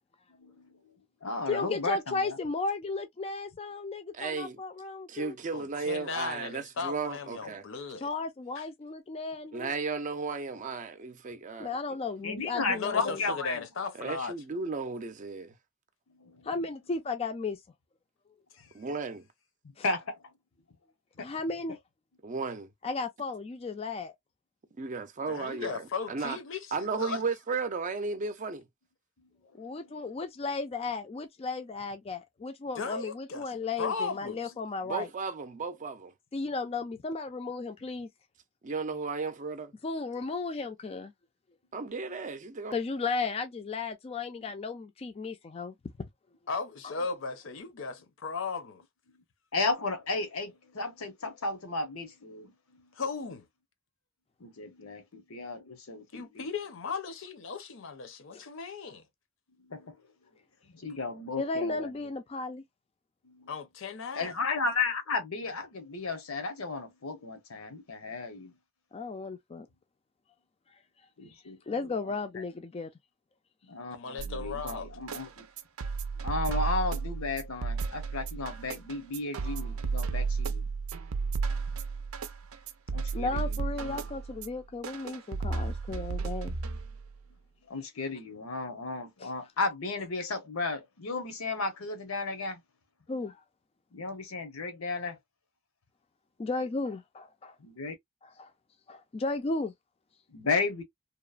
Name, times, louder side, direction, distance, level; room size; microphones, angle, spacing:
voice 1, 0.4-0.9 1.2-2.4 12.2-13.6 16.1-16.5 19.8-20.2 21.2-21.3 29.6-30.0 42.1-42.2 49.5-52.9 54.4-56.5 59.6-60.0 60.7-62.1 63.2-63.5 64.1-68.5 71.2-71.9 73.6-75.5 76.2-80.7 82.9-84.0 87.7-92.6 93.9-95.2 97.6-97.9 100.3-100.8, left 3 dB, 90° left, 0.9 m, -34 dB
voice 2, 1.5-5.3 8.0-9.7 11.6-13.2 16.4-17.6 19.8-19.9 21.2-21.8 22.8-24.1 29.6-35.1 36.3-38.1 39.8-41.1 42.7-46.1 58.3-58.4 61.4-62.6 68.9-69.7 71.7-72.9 83.1-86.5 89.2-89.3 93.1-93.4 96.4-97.5 98.2-98.5 98.9-99.7, left 3 dB, 30° left, 0.3 m, -34 dB
voice 3, 4.1-4.6 5.1-7.6 9.5-11.8 14.0-15.5 18.7-19.3 22.2-22.7 24.8-26.4 26.7-28.7 34.9-36.1 38.6-39.7 41.7-42.7, right 4 dB, 35° right, 0.5 m, -34 dB
voice 4, 5.5-8.1 8.6-8.7 12.7-14.3 18.5-18.7 25.3-27.2 32.7-33.5 33.8-34.5 46.5-48.8 52.9-53.5 56.1-59.1 63.5-64.3 73.9-74.9, left 4 dB, 65° left, 0.6 m, -37 dB
sound 1, 74.2-87.2, right 4 dB, 90° right, 0.5 m, -33 dB
2.9 x 2.0 x 2.3 m
head